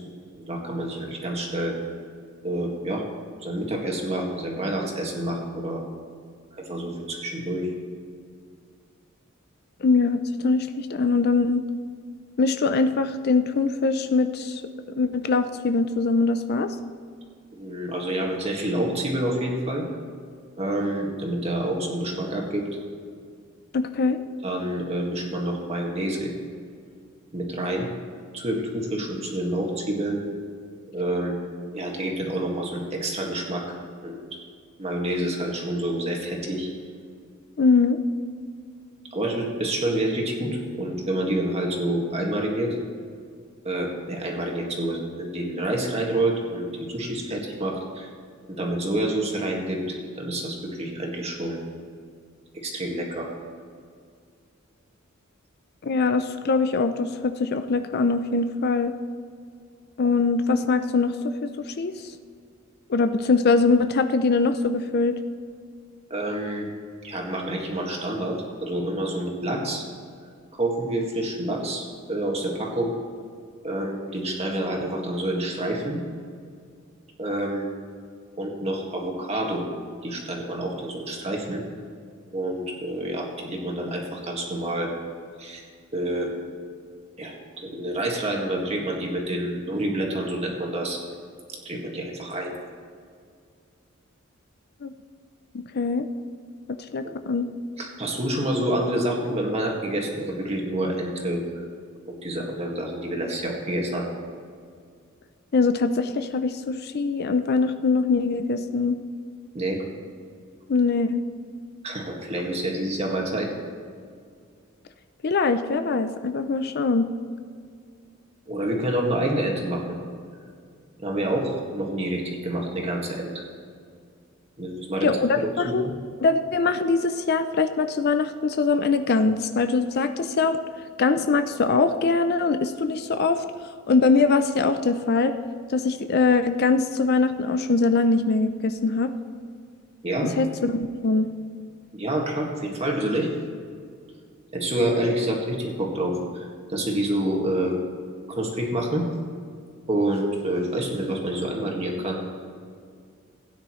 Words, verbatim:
Da kann man sich eigentlich ganz schnell, äh, ja, sein Mittagessen machen, sein Weihnachtsessen machen oder einfach so für zwischendurch. Ja, hört sich doch nicht schlecht an. Und dann mischst du einfach den Thunfisch mit, mit Lauchzwiebeln zusammen und das war's? Mm, Also ja, mit sehr viel Lauchzwiebeln auf jeden Fall, ähm, damit der auch so einen Geschmack abgibt. Okay. Dann äh, mischt man noch Mayonnaise mit rein zu dem Thunfisch und zu den Lauchzwiebeln. Ähm, ja, der gibt dann auch nochmal so einen extra Geschmack. Und Mayonnaise ist halt schon so sehr fettig. Mhm. Aber es ist schon sehr richtig gut. Und wenn man die dann halt so einmariniert, äh, ne, einmariniert, so in den Reis reinrollt und die Sushis fertig macht und dann mit Sojasauce reindippt, dann ist das wirklich eigentlich schon extrem lecker. Ja, das glaube ich auch. Das hört sich auch lecker an, auf jeden Fall. Und was magst du noch so für Sushis? Oder beziehungsweise womit habt ihr die denn noch so gefüllt? Ähm, ja, wir machen eigentlich immer einen Standard. Also immer so mit Lachs kaufen wir frischen Lachs äh, aus der Packung. Ähm, den schneiden wir halt einfach dann so in Streifen. Ähm, und noch Avocado, die schneidet man auch dann so in Streifen. Und äh, ja, die legt man dann einfach ganz normal äh, ja, in den Reis rein und dann dreht man die mit den Nori-Blättern, so nennt man das, dreht man die einfach ein. Okay, hört sich lecker an. Hast du schon mal so andere Sachen beim Weihnachten gegessen oder wirklich nur Ente und diese anderen Sachen, die wir letztes Jahr gegessen haben? Also tatsächlich habe ich Sushi an Weihnachten noch nie gegessen. Nee, Nee. vielleicht ist ja dieses Jahr mal Zeit. Vielleicht, wer weiß. Einfach mal schauen. Oder wir können auch eine eigene Ente machen. Die haben wir auch noch nie richtig gemacht, eine ganze Ente. Das war Ja, jetzt oder wir machen, oder wir machen dieses Jahr vielleicht mal zu Weihnachten zusammen eine Gans, weil du sagtest ja auch, Gans magst du auch gerne und isst du nicht so oft. Und bei mir war es ja auch der Fall, dass ich äh, Gans zu Weihnachten auch schon sehr lange nicht mehr gegessen habe. Was ja, hältst du davon? ja, klar, auf jeden Fall, wieso nicht? Hättest du ja ehrlich gesagt richtig Bock drauf, dass wir die so äh, knusprig machen. Und äh, ich weiß nicht, mit was man die so einmarinieren kann.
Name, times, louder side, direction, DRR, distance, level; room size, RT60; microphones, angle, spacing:
voice 1, 0.3-1.8 2.4-3.0 3.4-5.8 6.6-7.7 17.5-19.9 20.6-22.7 24.4-26.3 27.3-27.9 28.3-30.2 30.9-31.3 31.7-33.8 34.0-34.2 34.8-36.7 39.1-42.8 43.6-48.1 48.5-51.6 52.5-53.3 66.1-66.7 67.0-69.8 70.5-72.9 73.6-76.0 77.2-77.7 78.4-79.7 80.0-81.6 82.3-84.9 85.4-85.6 85.9-86.3 87.2-91.0 91.6-92.5 97.0-97.1 97.8-101.4 102.1-104.1 109.5-109.8 111.8-113.5 118.5-120.0 121.0-123.3 124.6-125.1 125.4-125.9 140.0-140.3 141.9-143.3 144.5-147.8 148.3-149.0 149.9-152.2, right 1 dB, 30° right, 0 dB, 1.8 m, -28 dB
voice 2, 9.8-11.6 12.4-14.6 15.0-16.7 23.7-24.2 37.6-38.0 55.8-58.9 60.0-61.1 61.4-61.5 61.8-61.9 62.9-65.2 94.8-94.9 95.5-96.1 96.9-97.5 105.5-109.0 110.7-111.2 115.2-117.1 125.0-125.8 126.2-130.6 131.0-133.4 133.9-135.4 135.7-139.1 140.4-141.3, left 4 dB, 50° left, 9 dB, 0.5 m, -22 dB
16.5 x 9.7 x 3.1 m, 2.2 s
head